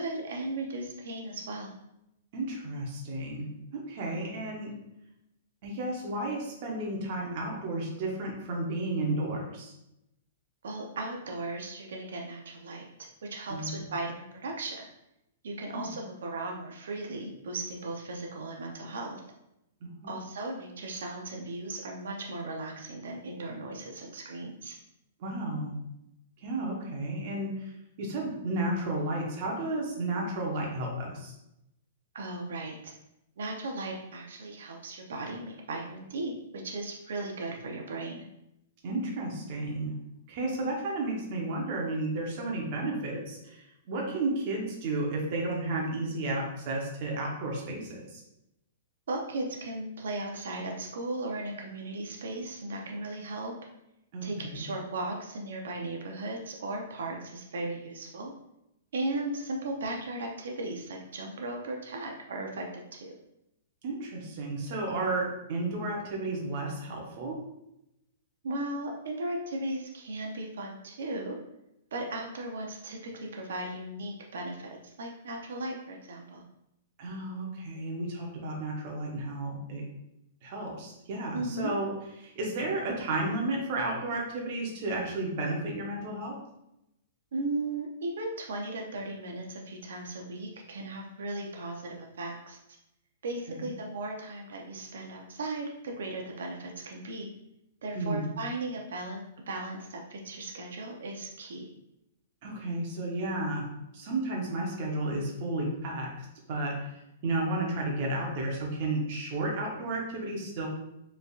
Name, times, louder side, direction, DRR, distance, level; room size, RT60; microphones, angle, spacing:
voice 1, 0.0-1.7 10.6-12.9 13.2-14.8 15.4-19.2 20.0-24.8 32.1-32.9 33.4-38.2 49.1-53.5 54.2-58.3 58.9-63.1 68.4-71.4 71.9-76.4 81.3-81.7 87.3-92.6 93.2-97.3 97.8-99.2 99.5-101.7, right 2 dB, 75° right, 1 dB, 0.7 m, -36 dB
voice 2, 2.3-3.5 3.7-4.7 5.6-9.7 13.5-13.9 15.7-15.9 20.0-20.2 25.2-25.7 26.4-27.7 28.0-31.3 38.8-39.9 40.3-48.2 54.1-54.7 63.8-67.4 77.0-79.8 80.4-81.9 82.2-86.4 93.5-93.7 97.9-98.3 102.4-103.7 103.9-110.7, right 2 dB, 35° right, -2 dB, 0.9 m, -32 dB
4.9 x 3.4 x 2.4 m, 0.85 s
hypercardioid pair, 175°, 0 cm